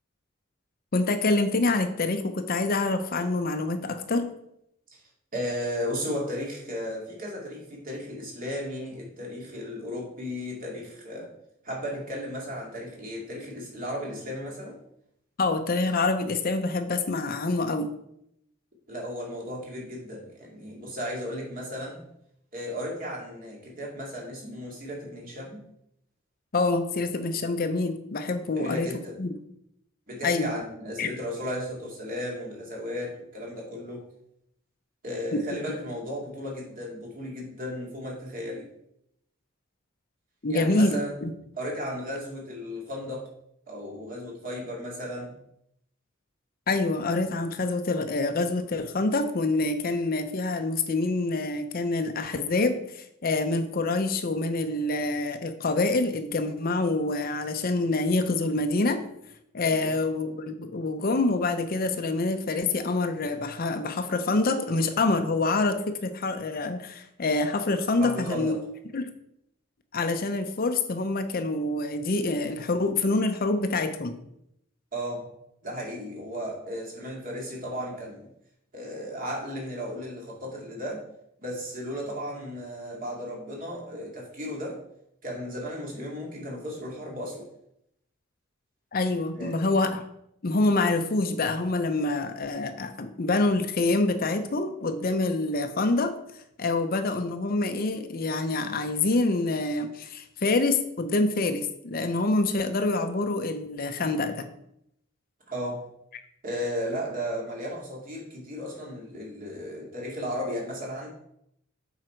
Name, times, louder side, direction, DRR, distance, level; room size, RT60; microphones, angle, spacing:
voice 1, 0.9-4.3 15.4-17.9 26.5-28.9 29.2-29.3 30.2-30.5 31.0-31.1 35.3-35.4 40.4-41.3 46.7-59.0 59.5-68.6 68.9-69.1 69.9-74.2 88.9-90.0 90.4-96.1 96.6-104.4, left 2 dB, 45° left, 8 dB, 0.6 m, -26 dB
voice 2, 5.3-11.3 11.6-14.8 18.9-22.1 22.5-25.6 28.5-29.1 30.1-34.0 35.0-38.7 40.5-41.1 41.6-43.3 43.7-45.4 59.6-60.0 68.0-68.6 74.9-75.3 75.6-78.3 78.7-81.0 81.4-84.8 85.2-87.5 89.3-89.6 105.5-105.8 106.4-111.1, equal, 45° right, -2 dB, 2.4 m, -35 dB
7.8 x 4.8 x 4.5 m, 0.76 s
head